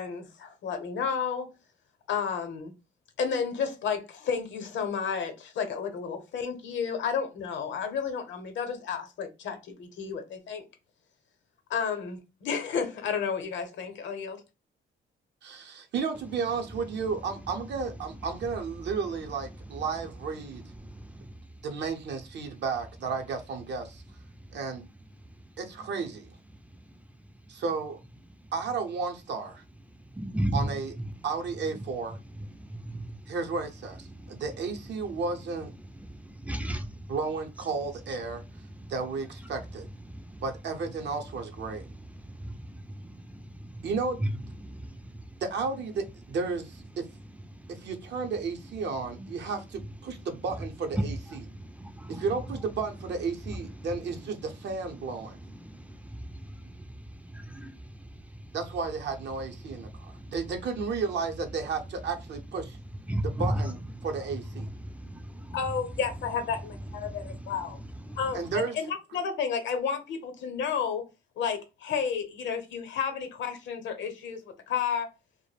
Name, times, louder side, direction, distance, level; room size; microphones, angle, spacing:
voice 1, 0.0-1.6 2.1-2.7 3.2-10.6 11.7-14.4 65.5-67.8 68.2-71.0 71.4-75.1, left 6 dB, 70° left, 0.7 m, -32 dB
voice 2, 15.4-20.6 21.6-24.0 24.5-24.8 25.6-26.3 27.5-28.0 28.5-29.6 30.5-30.9 31.2-32.2 33.3-35.7 37.1-38.4 38.9-39.9 40.4-41.9 43.8-44.2 45.4-47.1 47.7-51.5 52.1-55.4 58.5-62.8 63.2-64.7 68.3-68.8, right 4 dB, 60° right, 0.6 m, -33 dB
voice 3, 20.8-21.3 30.1-30.7 32.6-33.1 34.1-34.4 36.1-37.1 38.8-38.9 40.1-40.4 42.2-43.8 44.2-44.3 44.6-45.2 47.6-47.8 49.2-49.3 51.4-52.3 55.6-58.5 59.9-60.3 63.1-63.6 64.8-65.6 67.0-67.5 68.1-68.2, right 1 dB, 5° right, 0.3 m, -36 dB
2.2 x 2.0 x 3.2 m
cardioid pair, 90°, 20 cm